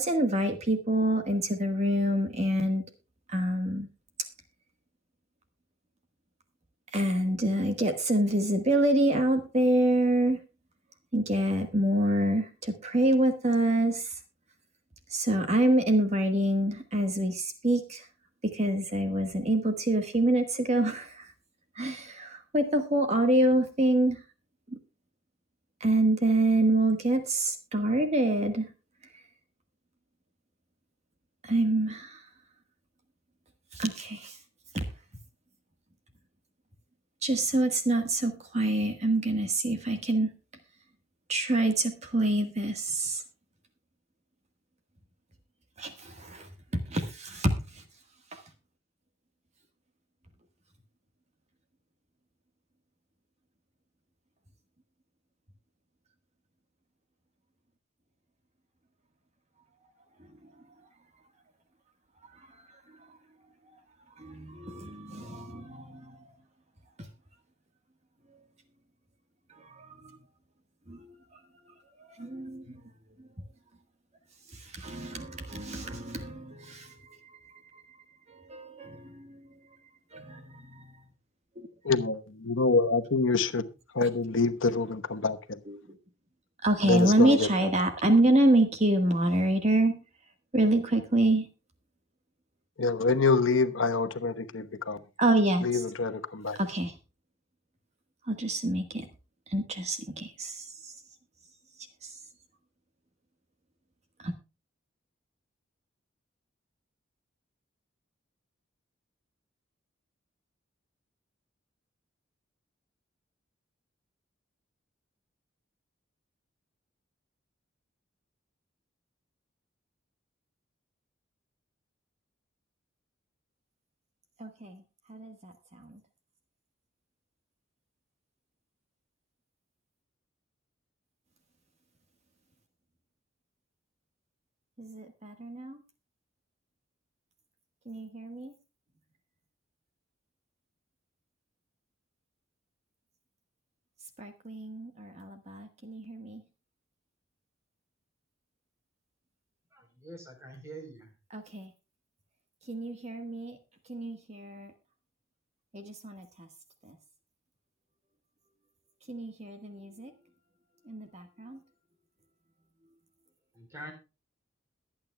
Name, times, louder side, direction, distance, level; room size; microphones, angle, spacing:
voice 1, 0.0-2.8 3.3-3.9 6.9-10.4 11.1-14.2 15.1-18.1 18.4-21.3 21.7-24.2 24.7-24.8 25.8-28.7 29.1-29.2 31.4-32.3 33.7-34.4 34.7-34.9 37.2-40.3 41.3-43.2 45.8-47.8 48.3-48.4 62.4-62.6 63.0-63.2 64.2-66.3 67.0-67.1 69.5-70.2 70.9-71.1 72.0-72.8 73.2-73.3 74.5-78.0 78.3-79.4 80.1-81.0 81.6-81.7 85.6-85.8 86.6-90.0 90.5-91.5 95.2-95.8 96.5-96.9 98.2-99.1 99.5-101.0 102.0-102.2 104.2-104.3 124.4-124.8 125.1-126.0 134.8-135.8 137.9-138.5 144.2-146.4 151.3-151.7 152.7-153.6 153.9-154.7 155.7-156.5 156.8-156.9 159.1-160.1 160.9-161.6, right 1 dB, 35° right, 1.4 m, -27 dB
voice 2, 81.8-83.6 83.9-85.6 86.8-87.5 92.8-95.0 95.6-96.6, left 3 dB, 80° left, 1.1 m, -26 dB
voice 3, 149.7-151.1 163.5-163.9, right 1 dB, 15° right, 3.9 m, -45 dB
22.5 x 8.7 x 2.2 m
head